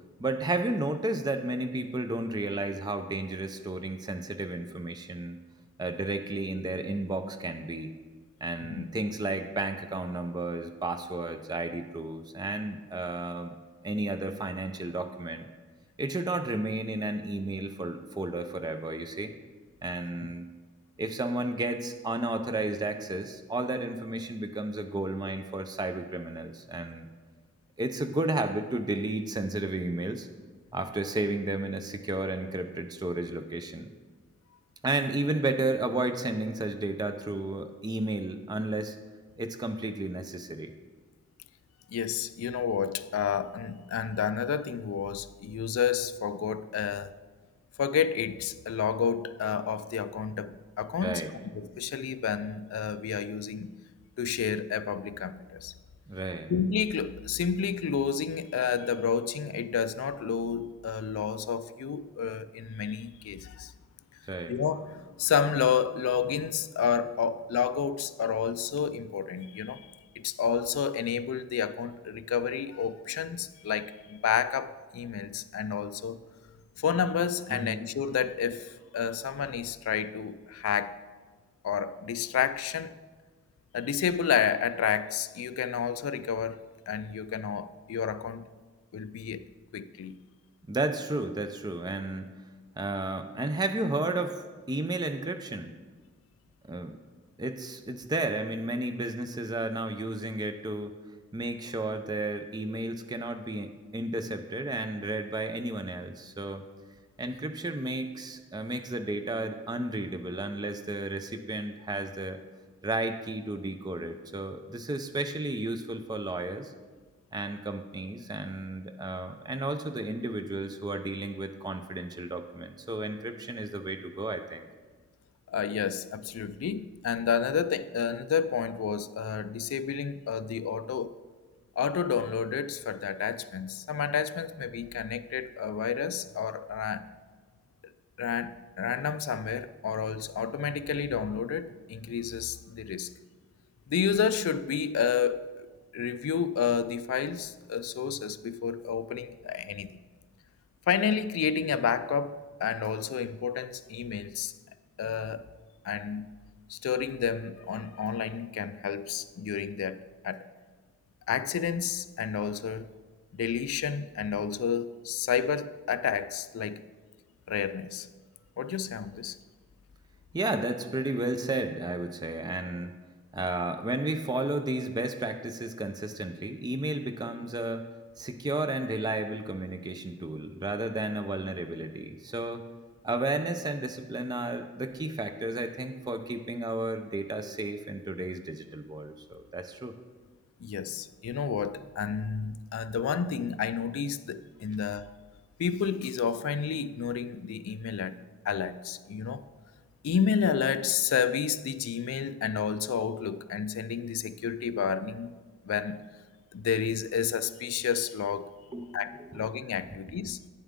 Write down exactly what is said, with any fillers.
But have you noticed that many people don't realize how dangerous storing sensitive information uh, directly in their inbox can be? And things like bank account numbers, passwords, I D proofs, and uh, any other financial document. It should not remain in an email fol- folder forever, you see. And if someone gets unauthorized access, all that information becomes a gold mine for cyber criminals. And it's a good habit to delete sensitive emails after saving them in a secure encrypted storage location. And even better, avoid sending such data through email unless it's completely necessary. Yes, you know what? Uh, and, and another thing was users forgot uh, forget its logout uh, of the account accounts, Right, especially when uh, we are using to share a public computers. right, Simply, clo- simply closing uh, the browsing, it does not lo- uh, loss of you uh, in many cases. You right, know, some lo- logins or or logouts are also important. You know, it's also enabled the account recovery options like backup emails and also phone numbers, and hmm, ensure that if uh, someone is trying to hack or distraction a disable a- attracts, you can also recover, and you can al- your account will be quickly. that's true. That's true. And uh, and have you heard of email encryption? Uh, it's it's there. I mean, many businesses are now using it to make sure their emails cannot be intercepted and read by anyone else. So encryption makes uh, makes the data unreadable unless the recipient has the right key to decode it. So this is especially useful for lawyers and companies, and uh, and also the individuals who are dealing with confidential documents. So encryption is the way to go, I think. Uh, yes, absolutely. And the another thing, another point was uh, disabling uh, the auto auto downloaded for the attachments. Some attachments may be connected a virus or ran, ran, random somewhere, or also automatically downloaded, increases the risk. The user should be uh, review uh, the files uh, sources before opening anything. Finally, creating a backup and also importance emails uh, and storing them on online can helps during that at accidents and also deletion and also cyber attacks like rareness. What do you say on this? Yeah, that's pretty well said, I would say. And uh, when we follow these best practices consistently, email becomes a secure and reliable communication tool rather than a vulnerability. So, awareness and discipline are the key factors, I think, for keeping our data safe in today's digital world. So, that's true. Yes, you know what? And uh, the one thing I noticed in the people is oftenly ignoring the email at alerts. You know, email alerts service the Gmail and also Outlook and sending the security warning when there is a suspicious log act, logging activities.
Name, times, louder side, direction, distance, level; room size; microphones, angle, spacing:
voice 1, 0.2-5.4 5.8-8.0 8.4-13.6 13.8-15.5 16.0-19.3 19.8-20.5 21.0-27.1 27.8-30.3 30.7-33.9 34.8-39.0 39.4-40.7 51.0-51.3 56.1-56.5 64.2-64.5 77.5-77.8 90.7-92.3 92.8-94.4 94.7-95.7 96.7-97.0 97.4-100.9 101.3-106.6 107.2-112.4 112.8-116.7 117.3-124.6 170.3-173.0 173.3-177.9 178.2-182.6 183.0-189.9 208.7-208.9 209.2-209.4, right 2 dB, 20° right, 0.4 m, -33 dB
voice 2, 41.9-47.1 47.8-51.2 51.5-53.7 54.2-55.7 56.5-63.7 64.5-69.9 70.2-76.2 76.8-81.0 81.6-82.9 83.7-88.5 88.9-89.5 89.7-90.2 125.5-131.1 131.8-137.0 138.2-143.1 143.9-145.7 145.9-149.9 150.9-154.5 155.0-155.4 155.8-156.3 156.7-160.0 160.2-160.4 161.3-162.9 163.3-166.8 167.5-168.1 168.6-169.4 190.6-195.1 195.6-198.1 198.5-199.4 200.0-205.3 205.7-206.0 206.5-208.5 208.9-210.4, left 7 dB, 75° left, 0.3 m, -30 dB
9.4 x 7.2 x 3.6 m
head